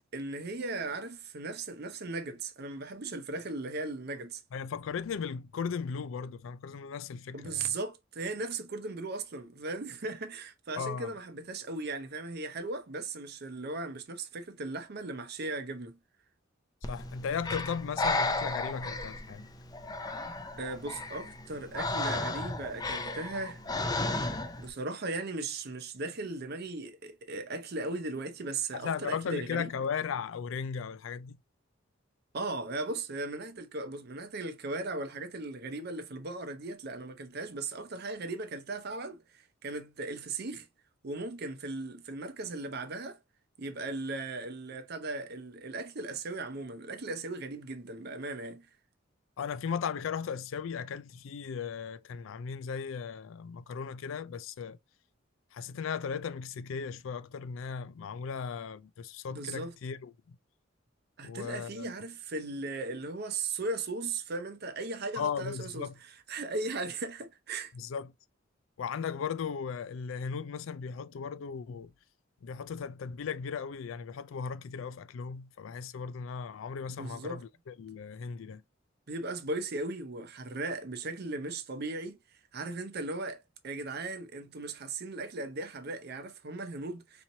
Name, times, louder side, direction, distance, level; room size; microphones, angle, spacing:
voice 1, 0.1-4.4 7.3-16.0 20.6-23.6 24.6-29.7 32.3-39.2 39.6-40.7 41.0-43.2 43.6-48.7 59.3-59.7 61.2-65.9 66.3-67.7 77.0-77.4 79.1-82.2 82.5-83.4 83.6-87.2, right 3 dB, 55° right, 0.7 m, -37 dB
voice 2, 4.5-7.7 10.8-11.1 16.9-19.4 28.7-31.4 49.4-54.8 55.5-60.4 61.2-61.9 65.2-65.9 67.7-68.1 68.8-71.9 72.4-78.6, left 6 dB, 80° left, 0.4 m, -37 dB
Breathing, 16.8-24.7, left 2 dB, 20° left, 0.5 m, -34 dB
4.2 x 3.0 x 2.6 m
head